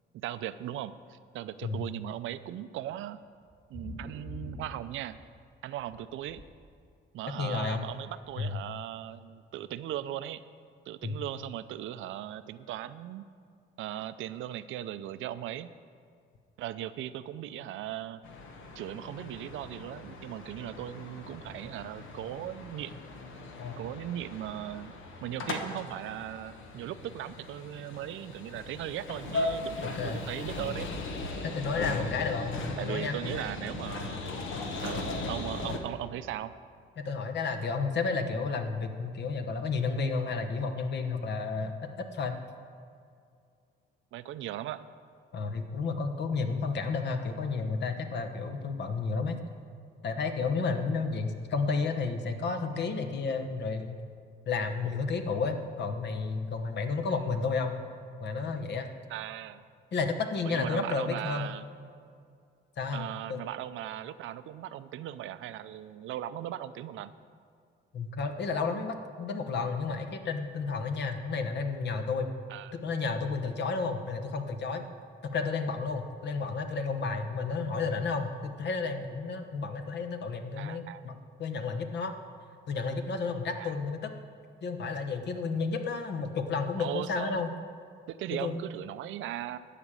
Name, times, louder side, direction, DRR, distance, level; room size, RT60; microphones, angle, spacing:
voice 1, 0.2-3.2 3.7-5.2 5.6-6.4 7.1-10.4 10.9-13.2 13.8-15.7 16.6-18.2 18.8-23.0 23.8-24.9 25.2-30.9 31.7-32.1 32.8-34.3 34.8-36.6 44.1-44.9 59.1-59.6 60.4-61.6 62.9-67.1 72.5-72.8 80.6-81.0 83.6-83.7 86.8-87.5 88.1-89.6, right 12 dB, 80° right, 13 dB, 0.5 m, -38 dB
sound 1, 3.5-5.5 5.8-6.5 7.5-7.6 7.9-8.0 8.2-8.3, left 1 dB, 25° left, 3.1 m, -43 dB
voice 2, 7.4-7.8 8.4-8.5 11.0-11.2 23.6-23.8 29.9-30.2 31.4-33.2 37.0-42.4 45.3-49.4 50.0-53.9 54.5-57.8 58.2-58.9 59.9-61.5 62.8-63.4 67.9-72.3 72.7-74.8 75.2-82.1 82.7-84.1 84.6-87.5 88.3-88.6, left 4 dB, 60° left, 7 dB, 1.1 m, -32 dB
sound 2, 18.2-35.8, left 3 dB, 80° left, 1.2 m, -38 dB
12.5 x 5.1 x 8.7 m, 2.3 s
cardioid pair, 90°, 20 cm